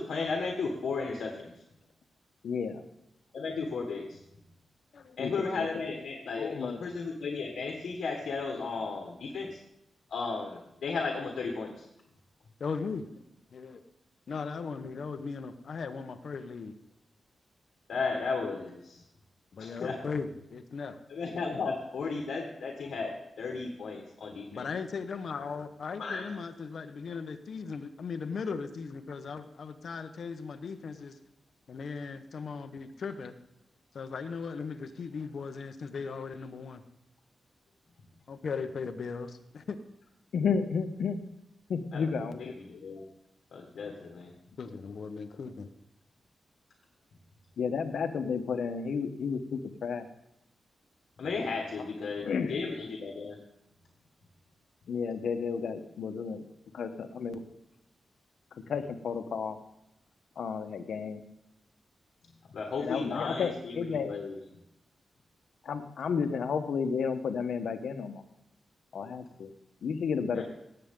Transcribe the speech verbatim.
I mean, I might do four interceptions. Yeah. I might do four bigs. And whoever had it, like the person who played me at fantasy, he had Seattle's um defense. Um, they had like almost thirty points. That was me. No, that wasn't me. That was me and him. I had won my first league. That that was. But yeah, that's crazy. It's not. forty. That that team had thirty points on defense. But I didn't take them out. All, I didn't take them out since like the beginning of the season. I mean, the middle of the season, because I I was tired of changing my defenses, and then someone would be tripping. So I was like, you know what? Let me just keep these boys in since they already number one. I don't care they play the Bills. You know. Definitely. Cooking, the boy been cooking. Yeah, that backup they put in, he he was super trash. I mean, they had to because they didn't injured that one. Yeah, they they got was doing because I mean concussion protocol on uh, that game. But hopefully not. I'm I'm just saying hopefully they don't put that man back in no more. Or have to. You should get a better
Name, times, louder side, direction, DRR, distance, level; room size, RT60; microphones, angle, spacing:
voice 1, 0.0-1.5 3.3-4.2 5.2-9.6 10.1-11.7 17.9-19.0 19.6-19.9 21.1-24.6 26.0-26.2 41.9-43.0 43.5-44.3 51.2-53.4 62.5-64.4 70.3-70.4, left 4 dB, 70° left, 1 dB, 1.6 m, -34 dB
voice 2, 2.4-2.8 5.2-5.7 6.4-6.8 40.3-41.2 41.7-42.4 47.6-50.0 52.2-52.5 54.9-56.4 56.7-57.4 58.7-59.6 60.4-61.2 62.8-64.1 65.7-68.2 68.9-69.5 69.8-70.4, left 6 dB, 90° left, 8 dB, 1.0 m, -32 dB
voice 3, 12.6-13.1 13.5-13.8 14.3-16.7 19.5-21.0 24.5-31.2 31.7-33.3 33.9-36.8 38.3-39.8 44.6-45.7, left 5 dB, 55° left, 8 dB, 0.9 m, -38 dB
17.5 x 7.9 x 3.7 m, 0.84 s
wide cardioid pair, 170°, 0 cm